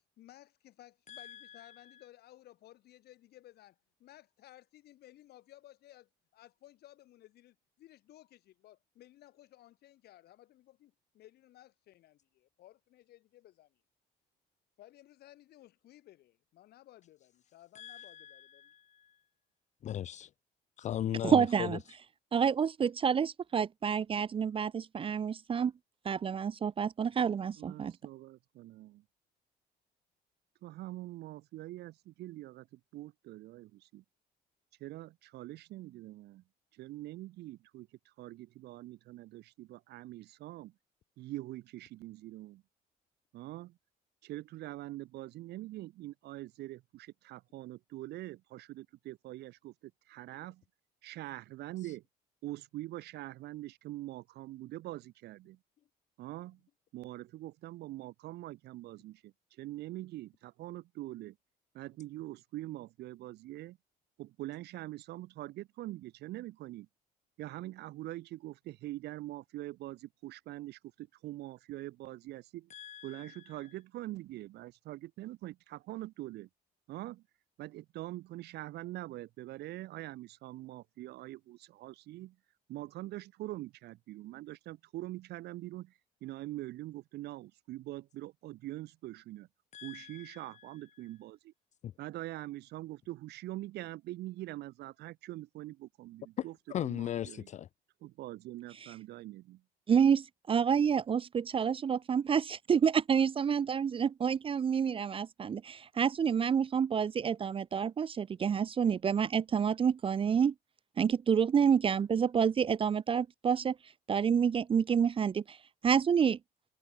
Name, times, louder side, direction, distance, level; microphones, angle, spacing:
voice 1, 0.2-13.8 14.8-18.7, left 14 dB, 70° left, 3.7 m, -58 dB
voice 2, 1.1-2.0 17.7-19.2 19.8-20.3 20.8-21.8 51.8-51.9 72.7-73.7 89.7-91.1 91.8-91.9 96.4-97.7, left 11 dB, 45° left, 0.5 m, -39 dB
voice 3, 21.2-21.8 22.3-25.7 26.0-27.9 99.9-110.5 111.0-113.8 114.1-115.6 115.8-116.4, right 7 dB, 30° right, 0.6 m, -28 dB
voice 4, 27.6-29.0 30.6-34.0 34.8-36.4 36.7-40.7 41.2-42.6 43.3-43.8 44.2-50.6 51.0-52.0 52.4-55.6 56.2-56.6 56.9-61.4 61.7-63.8 64.2-66.9 67.4-72.7 73.0-76.5 76.9-77.2 77.6-82.4 82.7-85.9 86.2-89.5 89.8-91.5 92.0-96.5 96.8-97.5 98.0-99.6, right 16 dB, 75° right, 2.2 m, -44 dB
cardioid pair, 110°, 17 cm